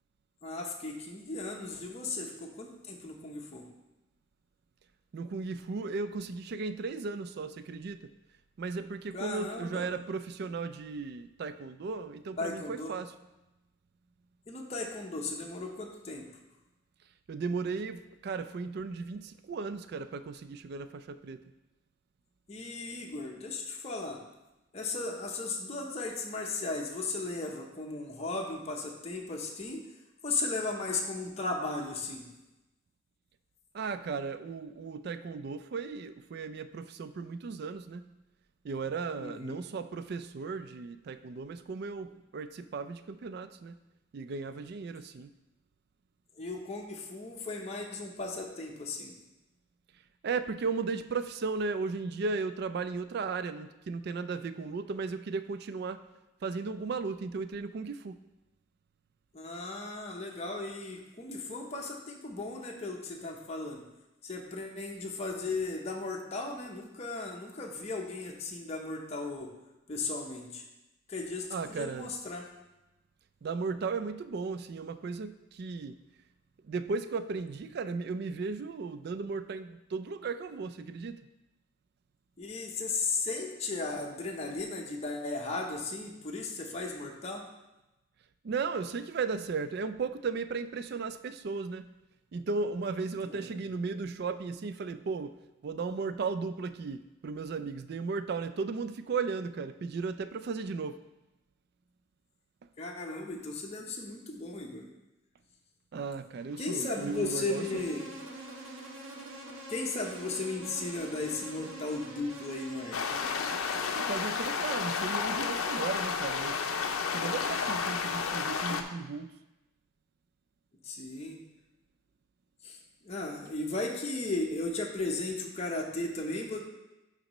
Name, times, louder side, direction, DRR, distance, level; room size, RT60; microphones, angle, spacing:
voice 1, 0.4-3.6 9.1-9.9 12.4-12.9 14.5-16.2 22.5-24.2 24.7-29.8 30.2-32.3 39.1-39.6 46.4-49.1 59.3-63.8 64.2-69.5 69.9-70.6 71.1-72.5 82.4-87.4 93.3-93.6 102.8-104.9 106.6-108.2 109.7-113.0 120.8-121.4 122.6-126.6, left 3 dB, 30° left, 0 dB, 0.7 m, -36 dB
voice 2, 5.1-8.1 8.6-13.1 17.3-21.4 33.7-38.0 38.6-43.8 44.1-45.3 50.2-56.0 56.4-58.2 71.5-72.1 73.4-76.0 76.7-81.2 88.4-91.9 92.3-95.3 95.6-101.0 105.9-107.8 113.9-116.7 117.1-119.3, right 4 dB, 50° right, 12 dB, 0.3 m, -35 dB
Insect, 106.4-114.6, right 1 dB, 75° right, 1.2 m, -46 dB
sound 1, 112.9-118.8, left 5 dB, 80° left, 0.5 m, -31 dB
11.5 x 4.1 x 3.0 m, 0.99 s
head